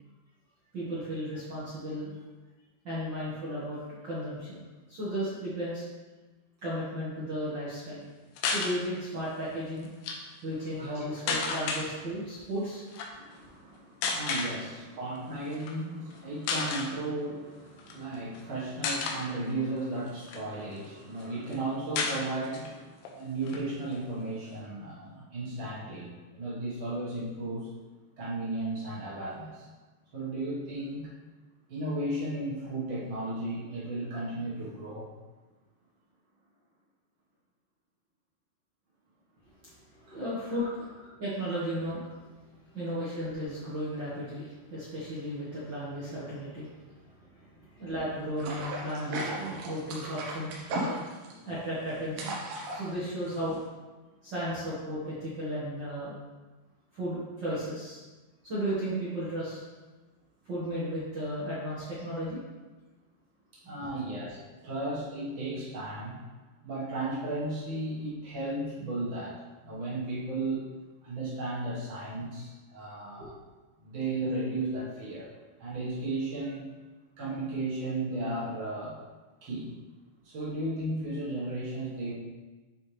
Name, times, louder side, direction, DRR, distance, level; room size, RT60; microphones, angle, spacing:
voice 1, 0.7-2.1 2.8-4.6 4.9-5.8 6.6-8.1 8.4-9.9 10.4-12.8 39.9-40.9 41.2-42.1 42.7-46.7 47.0-50.5 51.4-52.3 52.7-53.6 54.2-56.2 56.9-58.0 58.4-59.6 60.4-62.4 73.2-73.3, equal, 70° right, -10 dB, 1.0 m, -34 dB
sound 1, 8.4-8.7 9.9-10.2 11.3-11.9 12.9-13.1 14.0-14.5 15.5-15.7 16.1-16.2 16.4-16.9 17.8-18.4 18.8-19.2 19.8-20.9 21.2-21.3 21.5-21.6 22.0-22.7 23.0-23.1 23.4-24.5, left 4 dB, 80° left, 2.8 m, -32 dB
voice 2, 10.5-11.4 13.1-27.7 28.2-29.7 30.1-31.1 31.7-35.1 40.1-40.2 42.6-42.7 63.5-66.2 66.6-70.6 71.0-73.3 73.8-75.3 75.6-76.6 77.2-79.0 79.4-79.7 80.2-82.1, right 2 dB, 50° right, -7 dB, 1.4 m, -35 dB
sound 2, 48.4-53.6, right 1 dB, 85° right, 3.3 m, -36 dB
9.7 x 4.3 x 3.4 m, 1.2 s
omnidirectional pair, 4.7 m